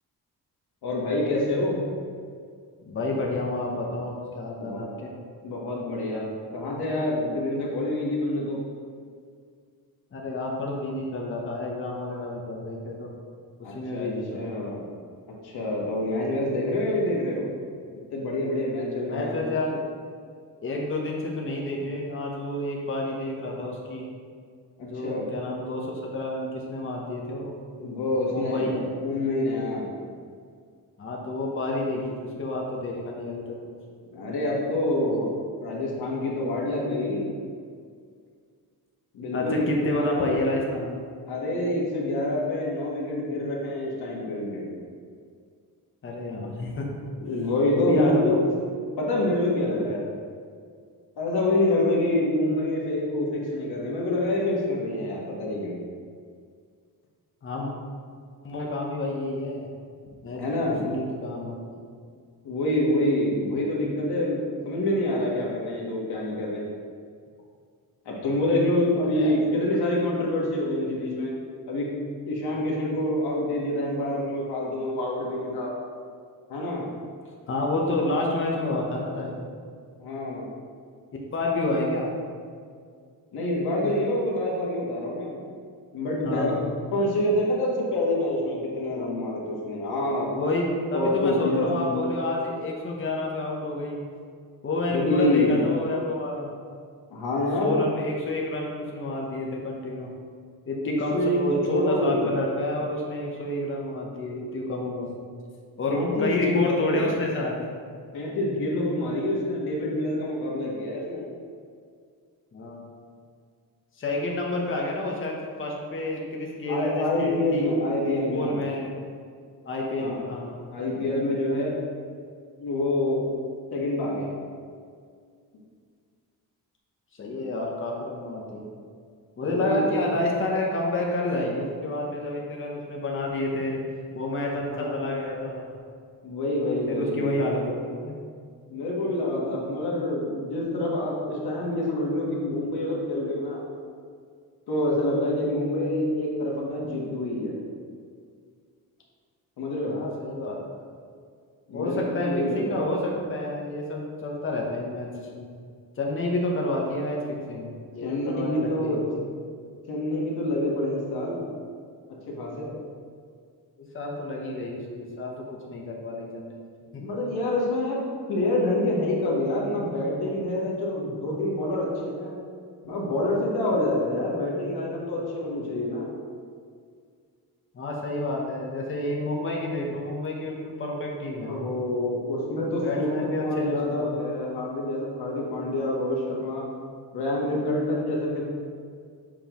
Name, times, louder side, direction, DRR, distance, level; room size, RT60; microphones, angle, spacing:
voice 1, 0.8-1.8 4.6-4.8 5.4-6.3 6.5-8.6 13.6-14.8 15.4-17.5 18.1-19.4 24.8-25.2 27.8-28.7 29.0-30.0 34.1-35.3 35.6-37.3 39.1-40.4 41.3-44.7 47.2-48.4 49.0-50.0 51.2-55.8 60.4-60.8 62.4-66.6 68.0-71.3 71.7-71.9 72.3-75.7 76.5-76.8 80.0-80.5 83.3-85.4 85.9-86.5 86.9-90.3 90.9-91.9 94.9-95.6 97.1-97.8 100.8-102.3 105.9-107.1 108.1-111.3 116.7-118.6 120.0-120.3 120.7-121.7 122.6-123.3 123.7-124.3 129.4-130.1 134.7-135.0 136.2-137.2 138.7-143.6 144.7-147.6 149.6-149.9 151.7-152.8 158.0-159.0 159.9-161.4 162.3-162.7 167.0-168.0 168.3-172.4 172.8-176.1 181.4-186.7 187.1-188.4, left 1 dB, 85° left, -4 dB, 1.4 m, -27 dB
voice 2, 2.8-5.1 10.1-13.1 13.7-14.4 16.2-16.5 19.0-19.8 20.6-24.0 24.8-27.5 28.3-28.9 31.0-33.6 39.3-41.0 46.0-46.9 47.7-48.4 57.4-57.7 58.4-59.7 60.2-60.4 60.8-61.5 69.1-69.3 77.5-79.4 81.3-82.1 86.2-86.7 90.2-94.0 94.6-96.5 97.4-100.1 100.7-105.3 105.8-107.7 112.5-112.9 114.0-117.7 118.0-118.9 119.6-120.6 127.2-128.6 129.4-133.8 134.1-135.8 136.6-138.2 149.9-150.6 151.7-155.5 156.0-159.0 163.8-166.7 166.9-167.0 177.7-181.6 182.8-184.0, left 2 dB, 35° left, -2 dB, 0.9 m, -29 dB
6.9 x 5.2 x 3.0 m, 2.1 s
wide cardioid pair, 175°, 37 cm